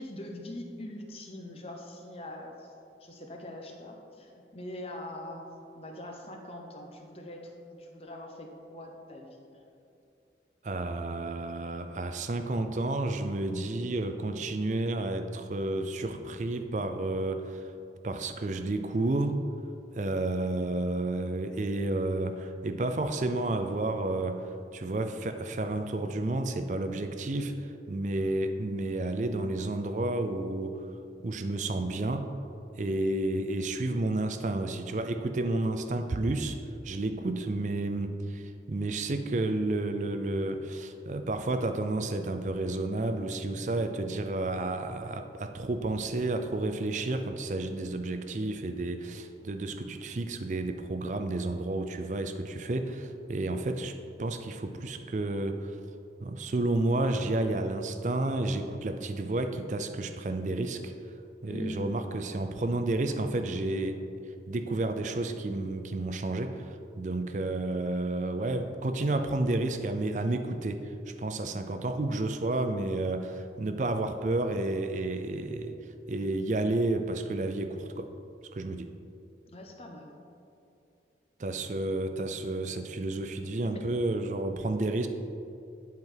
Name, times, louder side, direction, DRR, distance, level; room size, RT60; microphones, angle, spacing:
voice 1, 0.0-2.7 3.0-5.5 5.7-9.5 61.5-61.9 79.5-80.1, left 1 dB, 35° left, 1 dB, 0.8 m, -42 dB
voice 2, 10.6-17.6 18.0-19.4 19.9-24.4 24.7-30.8 31.2-32.3 32.8-36.6 36.8-53.9 54.2-55.8 56.2-60.9 61.4-64.0 64.5-70.9 71.2-75.8 76.1-78.1 78.5-78.9 81.4-85.1, right 2 dB, 45° right, 8 dB, 0.4 m, -31 dB
10.5 x 4.5 x 3.9 m, 2.6 s
head